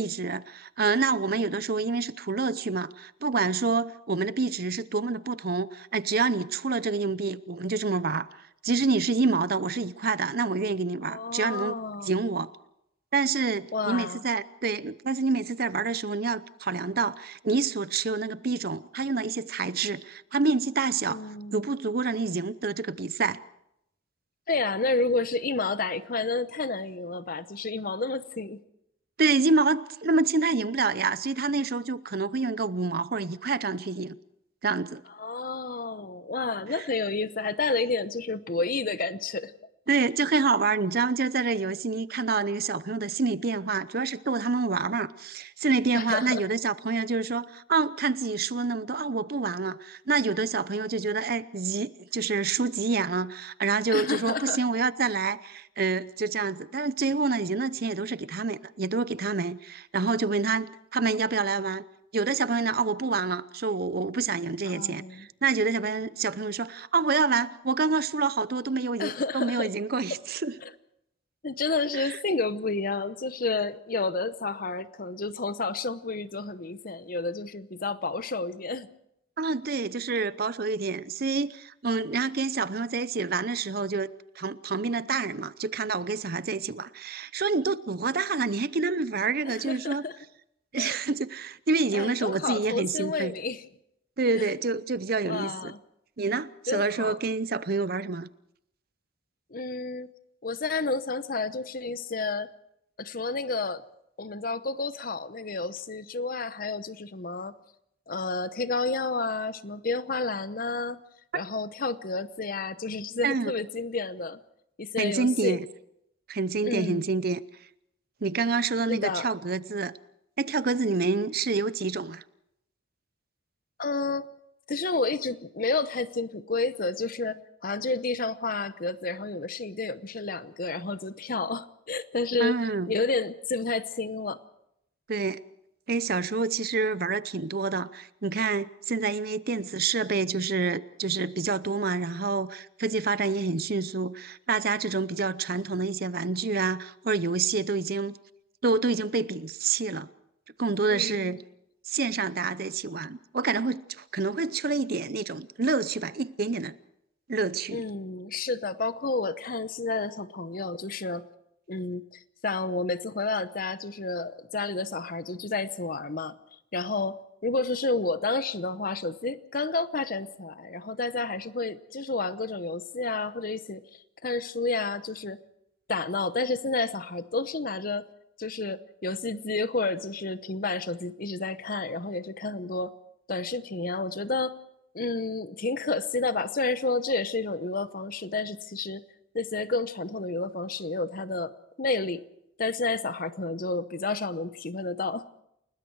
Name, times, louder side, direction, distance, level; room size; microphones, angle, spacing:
voice 1, 0.0-8.3 8.6-11.7 12.0-12.5 13.1-21.3 21.5-23.4 29.2-34.2 34.6-35.0 36.7-36.8 39.9-61.8 62.1-70.5 71.9-72.2 79.4-90.0 90.7-93.3 94.2-95.7 96.2-98.3 113.2-113.5 115.0-115.6 116.3-117.4 118.2-119.9 120.4-122.2 132.4-132.9 135.1-135.4 135.9-148.1 148.6-150.1 150.6-151.4 151.9-156.7 157.3-157.8, right 4 dB, 50° right, 0.7 m, -27 dB
voice 2, 11.0-12.1 13.7-14.2 21.1-21.7 24.5-28.6 35.2-39.5 45.9-46.4 53.9-54.6 64.7-65.3 69.0-69.7 70.6-70.7 71.4-78.9 89.5-90.1 90.8-91.0 91.9-93.6 94.3-94.5 95.2-95.8 96.7-97.2 99.5-100.1 100.4-102.5 103.0-103.8 104.2-107.5 108.1-111.0 111.3-114.4 114.8-115.6 116.6-117.0 118.9-119.3 123.8-124.3 124.7-132.6 132.9-134.4 150.9-151.4 157.7-161.2 161.7-166.4 166.7-173.8 174.2-175.4 175.9-178.1 178.4-182.9 183.3-184.5 184.9-189.0 189.3-191.5 191.8-192.2 192.6-195.2, left 3 dB, 45° left, 0.9 m, -30 dB
29.5 x 19.5 x 4.7 m
head